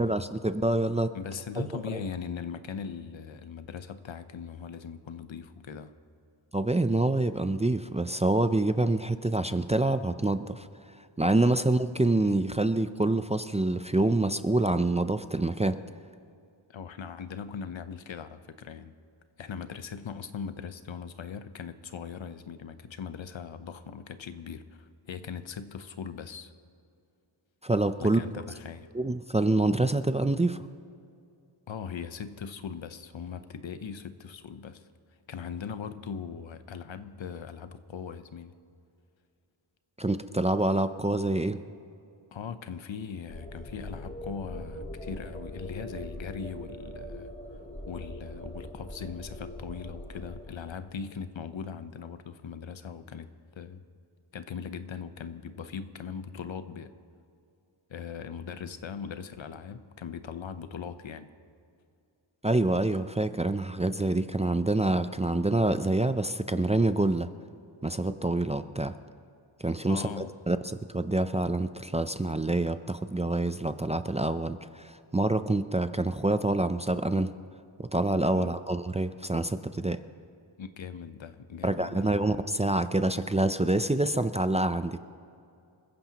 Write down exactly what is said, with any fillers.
عشان تبدأوا يلا بس ده طبيعي يعني ان المكان ال- المدرسة بتاعك ان هو لازم يكون نظيف وكده. طبيعي ان هو يبقى نضيف، بس هو بيجيبها من حتة عشان تلعب هتنضف. مع ان مثلا ممكن يخلي كل فصل في يوم مسؤول عن نظافة المكان. او احنا عندنا كنا بنعمل كده على فكرة يعني. احنا مدرستنا اصلا، مدرستي وانا صغير كانت صغيرة يا زميلي، ما كانتش مدرسة ضخمة، ما كانتش كبيرة. هي كانت ست فصول بس. فلو لك كل ان فصل تتخيل. يوم فالمدرسة هتبقى نضيفة. اه هي ست فصول بس، هما ابتدائي ست فصول بس. كان عندنا برضو العاب العاب القوة يا زميلي. كنت بتلعبوا ألعاب قوة زي ايه؟ اه كان في كان في العاب قوة كتير قوي، اللي هي زي الجري وال وال والقفز المسافات طويلة وكده. الالعاب دي كانت موجودة عندنا برضو في المدرسة، وكانت كانت جميلة جدا. وكان بيبقى فيه كمان بطولات ب... آه، المدرس ده مدرس الالعاب كان بيطلع بطولات يعني. ايوه ايوه فاكر انا حاجات زي دي. كان عندنا كان عندنا زيها، بس كان رامي جلة مسافات طويلة وبتاع. كان في مسابقات اه المدرسة بتوديها فعلا، تطلع اسماعيلية بتاخد جوايز لو طلعت الأول. مرة كنت كان أخويا طالع مسابقة منه وطلع الأول على الجمهورية في سنة ستة ابتدائي. جامد، ده رجع جامد ده. لنا يومها بساعة كده شكلها سداسي لسه متعلقة عندي.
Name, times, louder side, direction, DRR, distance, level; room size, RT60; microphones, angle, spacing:
voice 1, 0.0-1.2 1.7-2.0 6.5-10.7 11.2-15.8 27.6-28.2 28.9-30.7 40.0-41.6 62.4-67.3 67.8-69.0 69.6-77.3 77.8-80.0 81.6-85.0, right 2 dB, 15° right, 10 dB, 0.4 m, -26 dB
voice 2, 1.1-5.9 16.7-18.9 19.4-26.5 28.0-28.9 31.7-34.9 35.3-38.6 42.3-47.3 47.9-53.8 54.3-56.9 57.9-61.3 69.9-70.3 78.3-78.5 80.6-82.1, left 6 dB, 75° left, 11 dB, 0.9 m, -40 dB
sound 1, 43.3-50.5, equal, 25° left, 2.1 m, -41 dB
27.0 x 15.0 x 3.0 m, 2.5 s
wide cardioid pair, 95°, 47 cm